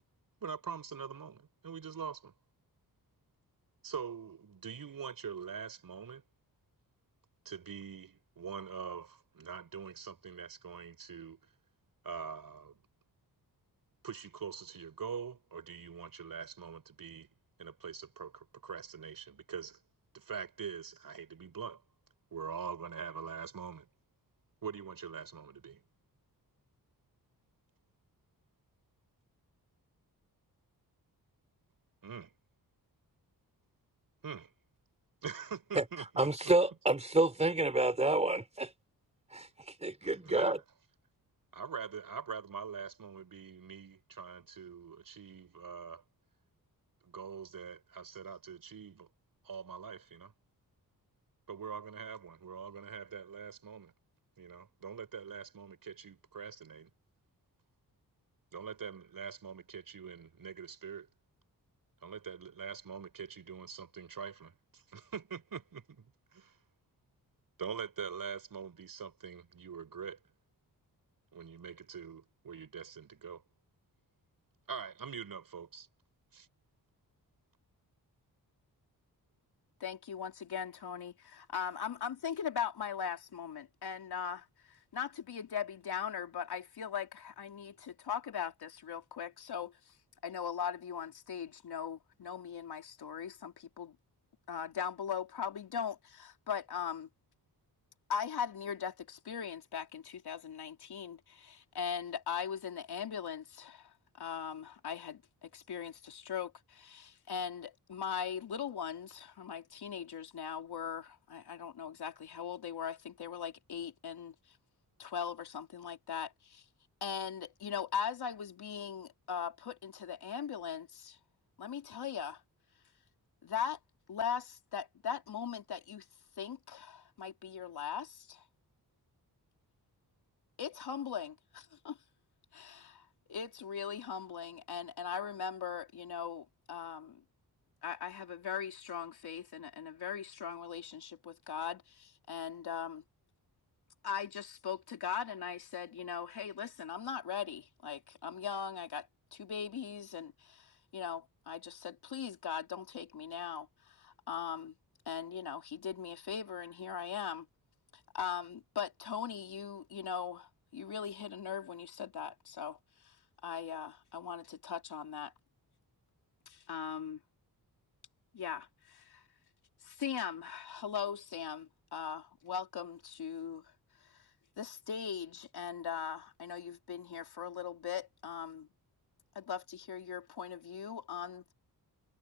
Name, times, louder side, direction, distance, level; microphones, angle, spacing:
voice 1, 0.4-2.3 3.8-6.2 7.4-11.4 12.0-12.8 14.0-17.3 17.6-19.8 20.1-21.8 22.3-23.9 24.6-25.8 32.0-32.3 34.2-34.5 35.2-36.3 40.0-40.6 41.5-46.0 47.0-49.1 49.4-50.3 51.5-53.9 54.4-56.9 58.5-61.1 62.0-66.6 67.6-70.2 71.3-73.4 74.7-75.9 76.3-76.5, right 6 dB, 60° right, 7.6 m, -44 dB
voice 2, 36.2-38.7 39.3-39.5 39.8-40.6, right 2 dB, 15° right, 4.3 m, -29 dB
voice 3, 79.8-89.9 90.2-94.0 94.5-97.1 98.1-114.3 115.0-116.6 117.0-121.2 121.6-122.4 123.4-123.8 124.1-126.1 126.4-128.4 130.6-132.0 132.5-137.2 137.8-143.0 144.0-149.1 149.3-154.8 155.1-157.5 158.1-162.8 163.0-163.2 163.4-165.3 166.5-167.2 168.3-169.2 169.8-173.6 174.0-174.2 174.6-178.7 179.4-181.5, left 8 dB, 80° left, 3.8 m, -40 dB
cardioid pair, 95°, 38 cm